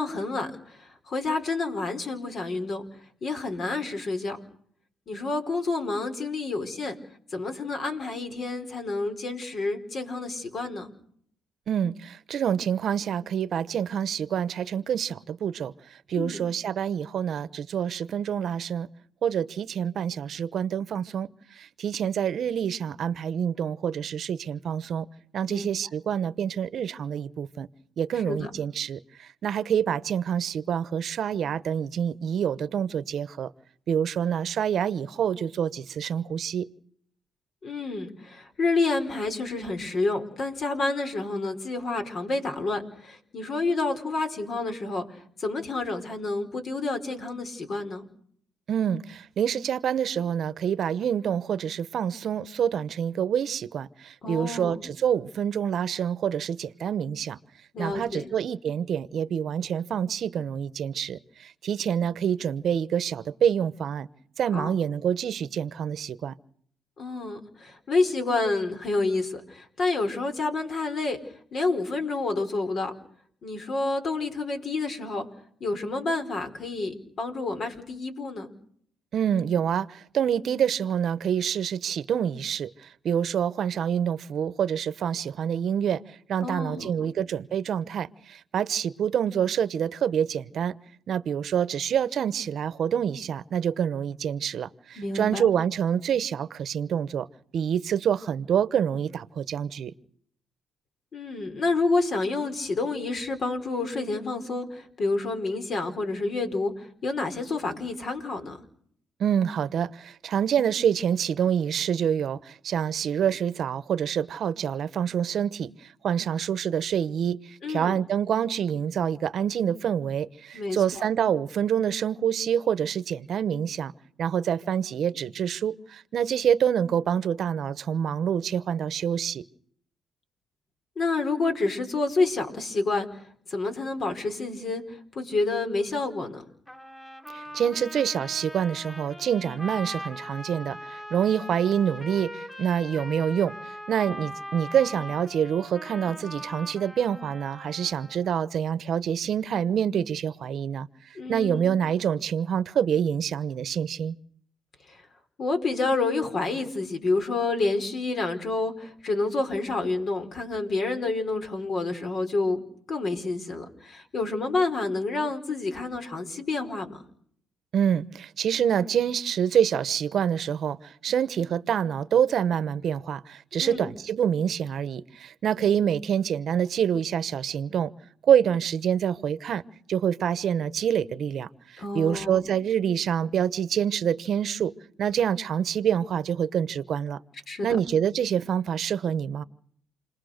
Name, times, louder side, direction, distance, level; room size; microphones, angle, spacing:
voice 1, 0.0-2.8 3.2-4.4 5.1-7.0 7.3-10.9 16.1-16.4 25.5-25.7 28.2-28.5 37.6-48.0 54.2-54.8 57.7-58.3 64.5-64.7 67.0-71.2 71.5-72.9 73.4-75.3 75.6-78.5 86.4-87.1 95.0-95.4 101.1-108.6 117.6-117.9 120.5-121.0 131.0-133.1 133.5-136.4 151.1-151.8 154.9-155.0 155.4-162.6 162.9-167.0 173.5-173.9 181.8-182.4 187.5-187.8, left 3 dB, 50° left, 4.7 m, -29 dB
voice 2, 11.7-18.9 19.2-25.1 25.3-27.7 28.0-33.5 33.9-36.7 48.7-57.4 57.8-64.1 64.4-66.3 79.1-86.0 86.3-90.7 91.1-97.3 97.5-99.9 109.2-123.9 124.2-129.4 137.3-143.6 143.9-150.9 151.3-154.1 167.7-177.9 178.2-179.6 179.9-184.7 185.0-187.2 187.6-189.4, right 8 dB, 65° right, 1.0 m, -27 dB
Trumpet - B natural minor - bad-tempo, 136.7-148.3, equal, 15° left, 3.5 m, -41 dB
29.0 x 20.5 x 6.6 m
cardioid pair, 90°, 0 cm